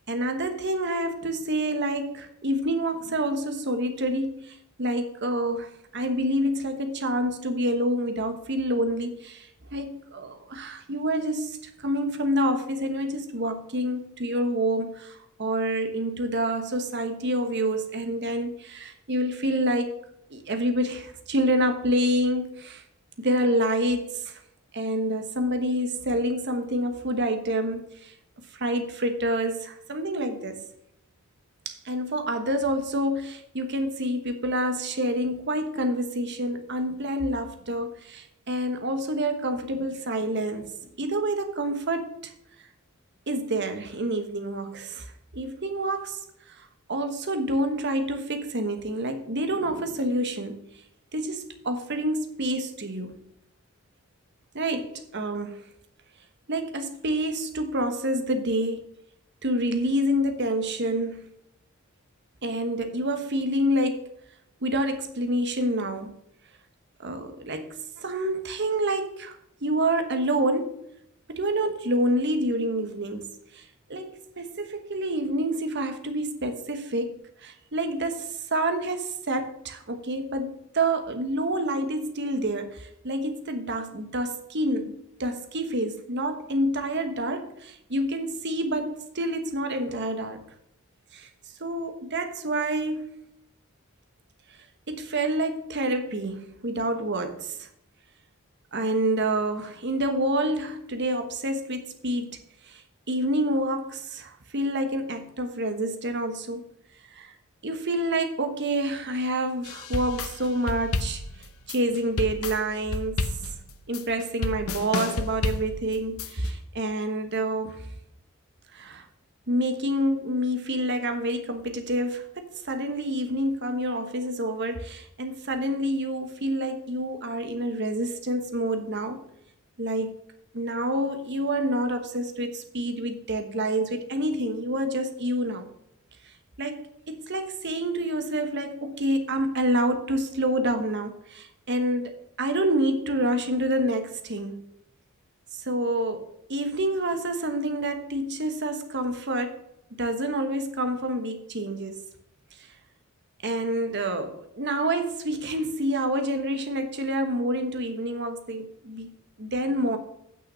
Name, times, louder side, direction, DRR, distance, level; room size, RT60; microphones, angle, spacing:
voice 1, 0.1-19.9 20.3-22.8 23.2-24.4 24.7-28.1 28.5-30.6 31.6-40.7 41.0-42.3 43.3-46.2 46.5-50.6 51.1-53.1 54.5-55.6 56.5-58.9 59.4-61.3 62.4-64.1 64.6-66.1 67.0-70.8 71.3-73.3 73.5-73.6 73.9-74.1 74.4-77.2 77.4-84.9 85.2-90.4 91.1-91.3 91.6-93.1 94.9-97.7 98.7-102.4 102.7-102.8 103.1-106.6 107.2-107.3 107.6-111.2 111.7-113.3 113.9-117.7 118.7-119.0 119.5-129.2 129.8-130.1 130.5-135.7 136.6-142.1 142.4-144.6 145.5-149.6 149.9-152.0 153.4-159.1 159.4-160.0, right 1 dB, 50° right, 7 dB, 1.2 m, -28 dB
sound 1, 109.6-116.5, left 3 dB, 80° left, 0.9 m, -31 dB
8.9 x 6.2 x 5.5 m, 0.77 s
head